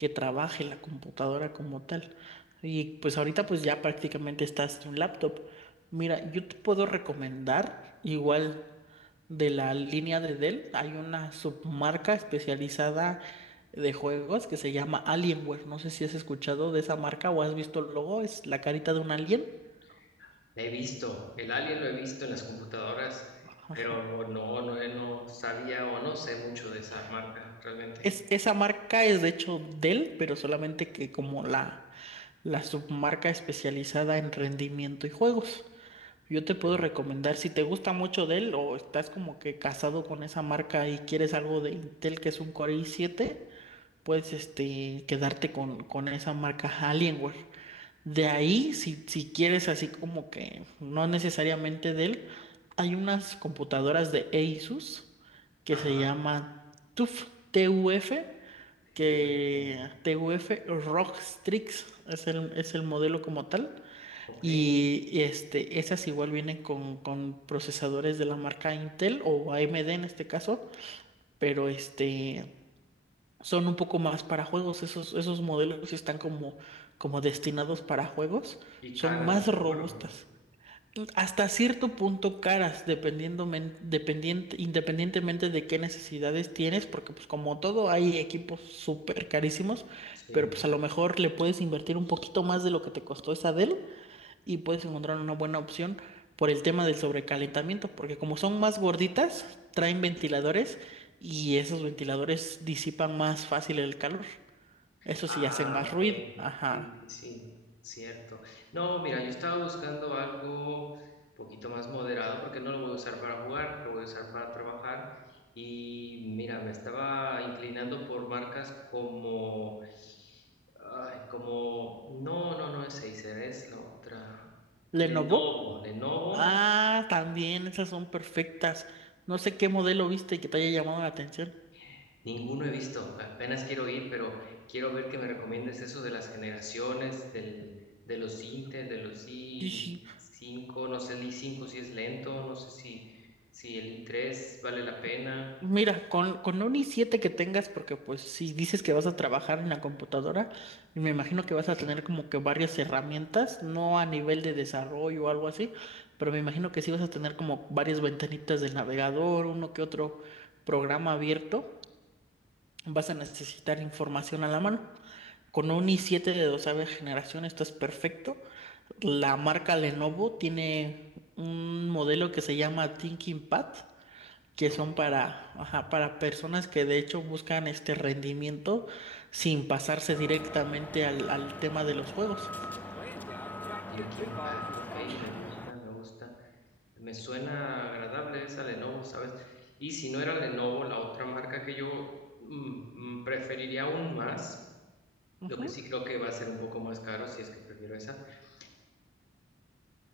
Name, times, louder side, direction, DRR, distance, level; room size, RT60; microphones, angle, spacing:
voice 1, 0.0-7.7 8.0-8.6 8.9-19.4 23.6-23.8 26.9-27.1 28.0-55.4 55.7-56.5 57.0-57.3 57.5-71.0 71.4-72.5 73.4-80.2 80.6-104.4 105.1-106.9 124.9-125.4 126.3-131.5 139.6-140.2 145.6-161.6 162.9-171.0 171.4-173.8 174.1-182.7 185.1-185.4 195.4-195.7, right 3 dB, 35° right, 14 dB, 0.6 m, -31 dB
voice 2, 20.2-23.2 23.7-28.1 55.7-56.0 59.0-59.7 64.3-64.6 78.8-80.1 90.2-90.4 105.3-106.3 106.7-107.4 107.8-111.1 111.4-115.0 115.5-120.4 120.8-124.5 125.0-126.4 131.7-137.7 138.1-139.8 140.3-143.0 143.5-145.5 174.9-175.0 183.9-186.3 187.0-189.5 189.8-192.0 192.4-194.5 195.5-198.8, left 1 dB, 85° left, 5 dB, 4.0 m, -37 dB
sound 1, 180.1-185.7, left 1 dB, 10° left, 0.6 m, -40 dB
17.5 x 16.5 x 9.2 m, 1.1 s
head